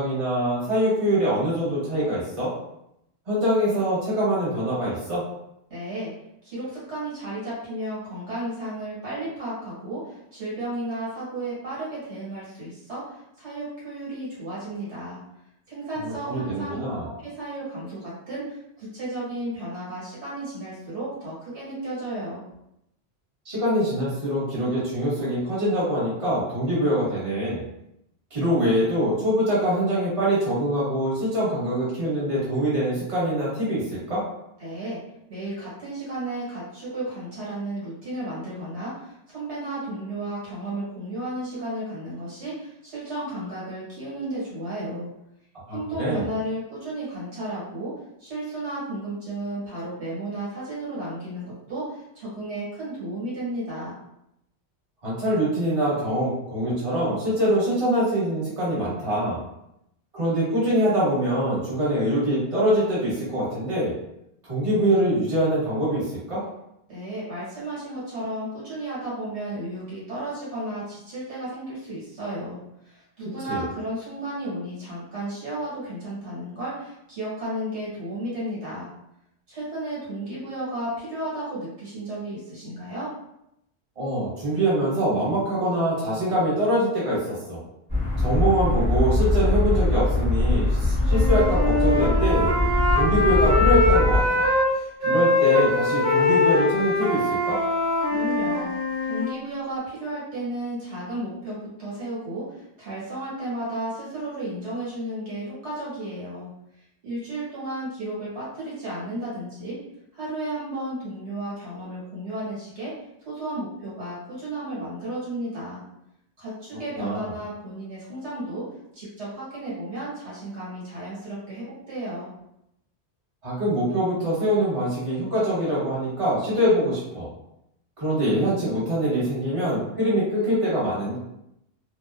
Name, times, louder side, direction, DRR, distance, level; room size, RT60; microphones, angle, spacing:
voice 1, 0.0-2.5 3.3-5.2 16.0-17.0 23.4-27.6 28.3-34.2 45.7-46.2 55.0-59.4 60.1-63.9 64.4-66.4 73.5-73.6 84.0-87.6 88.2-92.5 92.9-94.5 95.0-97.6 116.9-117.3 123.4-127.3 128.0-131.2, equal, 30° right, -9 dB, 1.2 m, -24 dB
voice 2, 5.7-6.1 6.4-15.2 15.7-22.4 34.6-35.0 35.3-45.1 45.7-53.9 66.9-78.9 79.5-83.1 98.0-98.7 99.1-106.5 107.0-109.8 110.1-113.0 113.2-115.8 116.4-118.7 118.9-122.3, right 1 dB, 85° right, -8 dB, 1.5 m, -33 dB
sound 1, 87.9-94.2, left 2 dB, 5° right, 1.0 m, -22 dB
Wind instrument woodwind instrument, 91.1-94.7 95.0-99.3, left 2 dB, 55° right, 1.2 m, -22 dB
2.5 x 2.2 x 2.3 m, 0.81 s
omnidirectional pair, 1.1 m